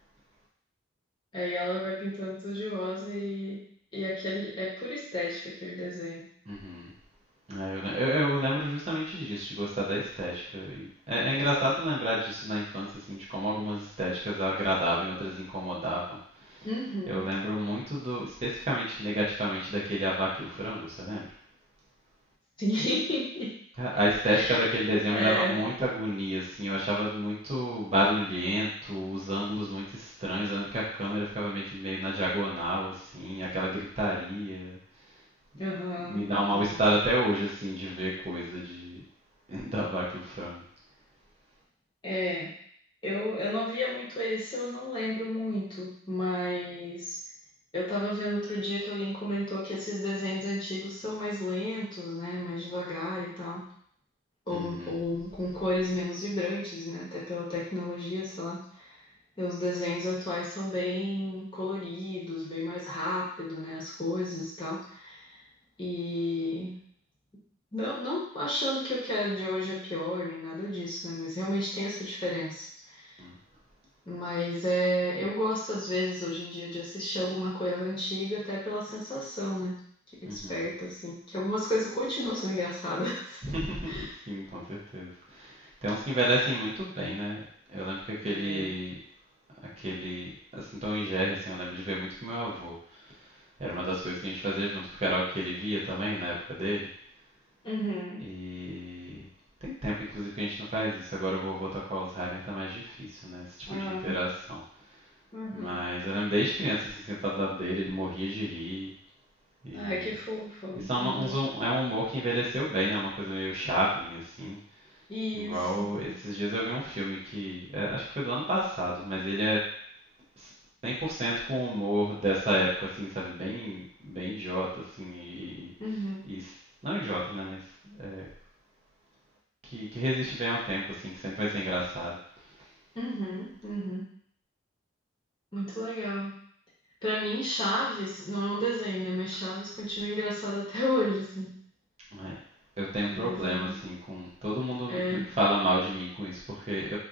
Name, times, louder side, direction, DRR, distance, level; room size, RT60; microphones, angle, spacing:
voice 1, 1.3-3.6 3.9-6.3 16.6-17.2 22.6-23.5 24.3-24.6 25.1-25.6 35.6-36.9 42.0-42.5 43.0-47.2 47.7-53.6 54.5-58.9 59.4-65.2 65.8-66.7 67.7-72.7 72.9-73.1 74.1-79.7 80.2-83.4 83.8-84.2 88.2-88.7 97.6-98.2 103.7-104.2 105.3-105.8 109.7-111.4 115.1-116.1 125.8-126.2 132.9-134.0 135.5-136.3 137.0-141.5 143.0-143.8 144.9-145.3, left 1 dB, 25° left, -7 dB, 1.0 m, -32 dB
voice 2, 6.5-6.9 7.5-16.7 17.1-21.3 23.8-34.8 36.1-39.0 39.5-40.6 54.5-54.9 73.2-73.3 80.3-80.7 83.5-87.4 87.7-89.0 89.8-92.8 93.6-96.9 98.2-99.3 99.6-104.6 105.5-108.9 109.6-110.1 110.8-114.6 115.3-119.6 120.4-120.5 120.8-125.7 126.2-126.5 126.8-127.6 128.0-128.3 129.7-132.2 142.1-142.3 142.8-147.0, equal, 30° right, -5 dB, 0.6 m, -31 dB
3.9 x 2.6 x 2.4 m, 0.63 s
head